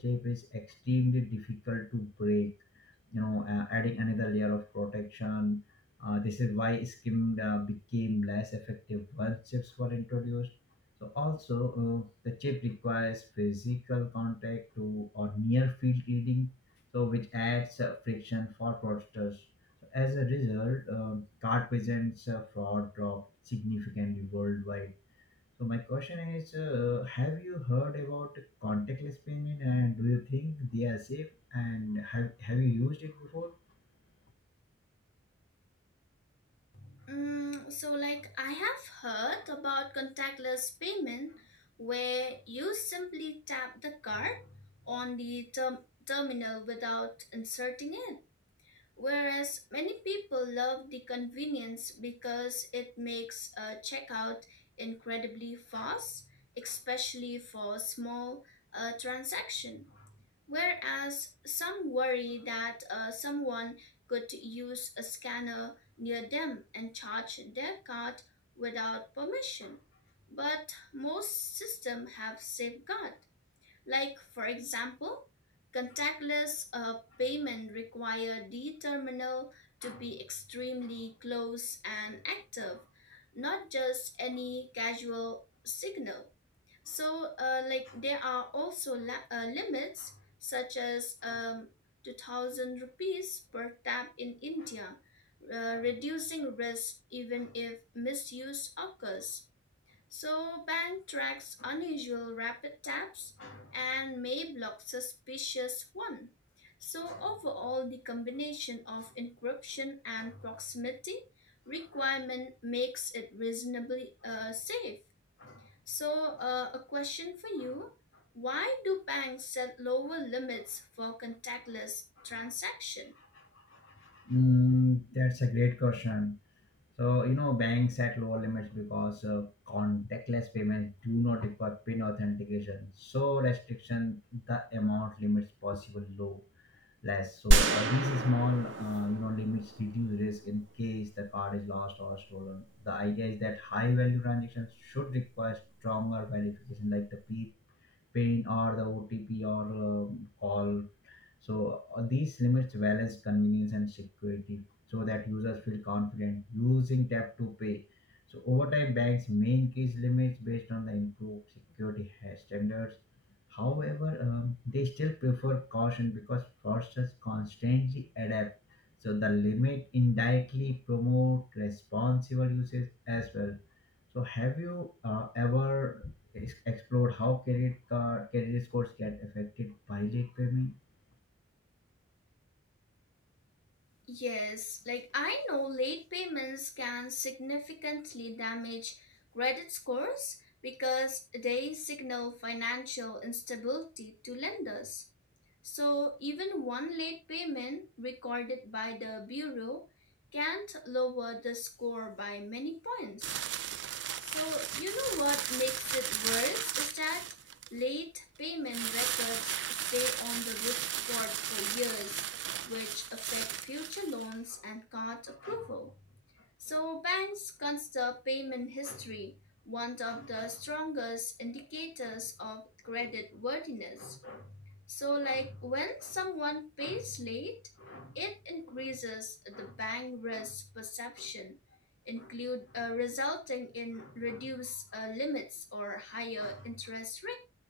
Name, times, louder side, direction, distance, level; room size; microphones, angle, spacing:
voice 1, 0.0-5.6 6.0-10.5 11.0-16.5 16.9-19.4 19.9-24.9 25.6-33.5 124.3-126.4 127.0-136.4 137.0-147.5 148.1-157.8 158.1-161.4 161.8-163.0 163.5-168.5 169.0-173.6 174.1-180.8, left 2 dB, 55° left, 0.9 m, -32 dB
voice 2, 36.7-44.5 44.8-45.8 46.1-48.2 49.0-56.2 56.5-58.4 58.7-60.1 60.5-68.1 68.6-69.8 70.3-73.1 73.9-75.2 75.7-85.4 85.6-86.2 86.9-90.1 90.4-91.7 92.0-95.0 95.4-99.4 100.1-106.3 106.6-111.2 111.7-115.0 115.4-117.9 118.3-124.3 184.1-189.1 189.3-190.3 190.6-195.0 195.6-199.8 200.3-203.4 204.2-207.2 207.7-210.8 211.1-212.2 212.6-215.9 216.6-219.3 219.7-224.5 224.9-231.6 232.0-237.4, left 2 dB, 85° left, 3.0 m, -36 dB
sound 1, 137.5-140.4, right 2 dB, 80° right, 1.7 m, -29 dB
sound 2, 203.2-207.8 208.7-214.3, right 11 dB, 65° right, 0.7 m, -36 dB
13.0 x 9.1 x 2.7 m
head